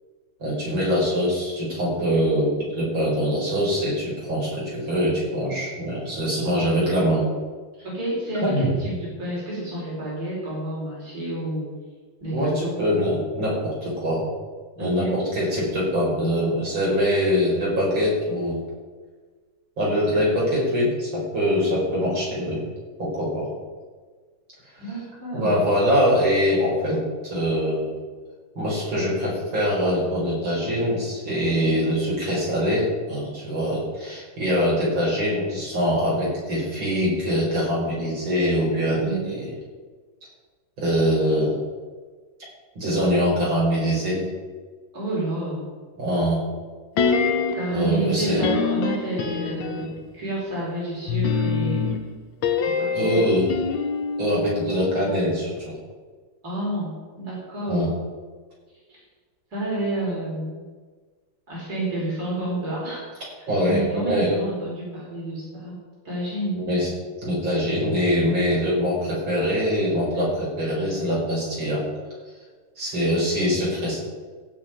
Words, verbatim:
Euh, tu mets la sauce, tu trempes euh, le pain dans la sauce et tu prends ce que tu veux et tu manges. Euh, Ça se mange avec la main. Ok, c'est avec quel type de pain? Est-ce que ce sont des baguettes qu'on voit au marché ou des Ouais, tu peux gâteaux? n- n'importe quoi, Euh, Ok, n'importe quel type de pain. Euh, c'est mais les baguettes ou avec les baguettes, oui, ça peut, ça peut marcher, oui. Pourquoi pas? Ben d'accord. voilà, et en fait, euh, moi ce que je préfère euh, dans le tagine, c'est le sucré salé. Euh, tu vois, il y a des tagines qui sont avec des figues euh, caramélisées ou bien des, euh, des oignons caramélisés. Oh là. Hein, Euh, euh, les c'est, salés, comment faire? Euh, cuire ça avec du sucre et c'est quoi? euh, euh, avec de la cannelle surtout. Oh, d'accord. Hein. Ça a l'air euh, assez intéressant comme plat. J'ai Ouais, jamais ouais, vraiment entendu parler de ça. Tagine. mais c'est- le tagine, et, mais le, mon préféré, mon plat préféré, c'est la pastilla. C'est aussi sucré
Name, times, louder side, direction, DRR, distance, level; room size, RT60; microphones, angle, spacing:
voice 1, 0.4-7.2 8.4-8.7 12.3-14.3 14.8-18.6 19.8-22.6 23.0-23.5 25.3-27.9 28.6-39.5 40.8-41.7 42.8-44.3 46.0-46.4 47.7-48.5 52.9-53.5 54.2-55.7 57.7-57.9 63.5-64.3 66.5-66.9 67.2-71.9 72.8-74.0, equal, 75° right, -6 dB, 6.2 m, -23 dB
voice 2, 7.8-11.7 12.2-12.8 14.8-15.1 24.8-25.6 31.5-31.7 39.0-39.3 44.9-45.6 47.5-51.9 52.8-53.2 56.4-57.8 58.9-59.0 59.5-60.6 61.5-65.8 66.0-66.6, right 1 dB, 50° right, -7 dB, 5.3 m, -30 dB
sound 1, 47.0-47.8 48.4-50.1 51.1-55.3 55.6-55.7, left 5 dB, 75° left, 1.7 m, -25 dB
15.5 x 5.6 x 9.1 m, 1.5 s
omnidirectional pair, 2.2 m